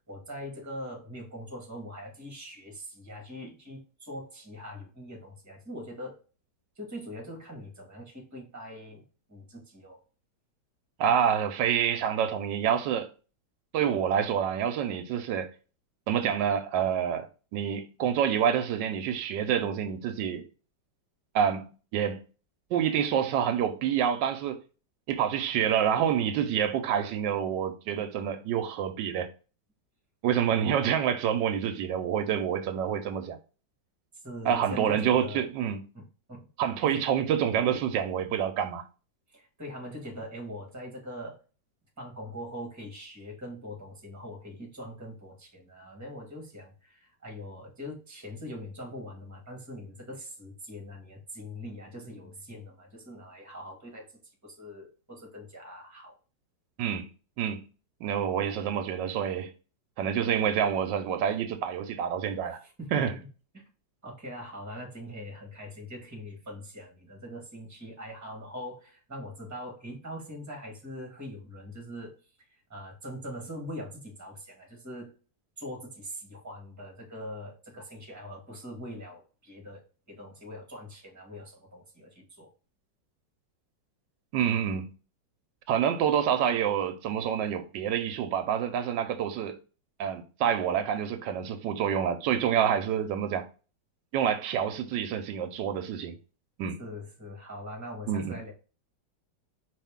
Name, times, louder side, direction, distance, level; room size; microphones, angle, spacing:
voice 1, 0.1-6.2 6.8-9.0 9.3-10.0 34.2-35.4 35.9-36.0 36.3-36.5 36.8-37.1 39.3-41.4 42.0-54.1 54.4-56.2 62.6-62.9 63.5-63.7 64.0-72.1 72.7-75.1 75.6-79.8 80.1-82.5 96.8-98.5, equal, 10° right, 1.2 m, -42 dB
voice 2, 11.0-13.1 13.7-15.5 16.1-20.4 21.3-22.2 22.7-24.6 25.1-29.3 30.2-33.4 34.4-35.8 36.6-38.8 56.8-57.1 57.4-57.6 58.0-59.5 60.0-62.6 62.9-63.1 84.3-84.9 85.7-89.6 90.0-93.5 94.1-96.2 96.6-96.8 98.1-98.4, right 8 dB, 85° right, 1.3 m, -27 dB
5.0 x 3.0 x 3.5 m
omnidirectional pair, 1.9 m